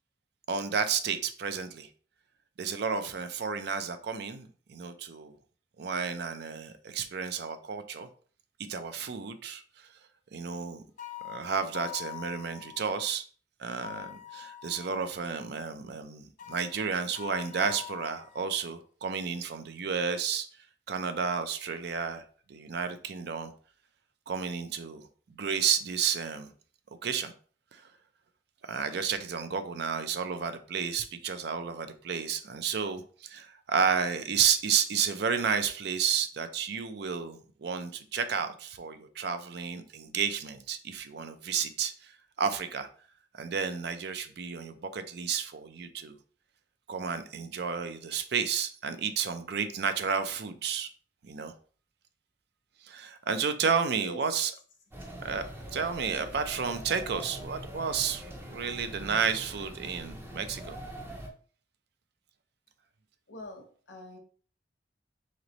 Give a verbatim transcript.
on that state presently. There's a lot of uh, foreigners that come in, you know, to wine and uh, experience our culture, eat our food, you know, uh, have that uh, merriment with us. And there's a lot of um, um, um, Nigerians who are in diaspora also coming in from the U S, Canada, Australia, the United Kingdom, coming in to grace this um, occasion. Uh, I just checked it on Google now. It's all over the place. Pictures are all over the place, and so uh, it's, it's it's a very nice place that you will want to check out for your traveling engagement if you want to visit Africa. And then Nigeria should be on your bucket list for you to come and enjoy the space and eat some great natural foods. You know. And so tell me, what's uh, tell me apart from tacos, what was really the nice food in Mexico? Well, I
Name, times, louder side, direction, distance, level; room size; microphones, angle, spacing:
voice 1, 0.5-1.9 2.6-5.4 5.8-8.1 8.7-9.9 10.3-10.8 11.2-13.2 13.6-20.5 20.9-23.5 24.3-26.5 27.0-27.3 27.7-27.8 28.6-42.1 42.4-42.9 43.3-46.2 46.9-50.9 51.2-51.5 52.8-54.5 55.2-60.8, right 6 dB, 60° right, 0.4 m, -32 dB
sound 1, 11.0-13.1 13.8-15.1 16.4-18.6, left 13 dB, 45° left, 0.4 m, -44 dB
sound 2, 54.9-61.3, right 1 dB, 15° right, 0.6 m, -43 dB
voice 2, 63.3-64.2, left 1 dB, 85° left, 1.0 m, -44 dB
3.1 x 3.0 x 3.9 m
head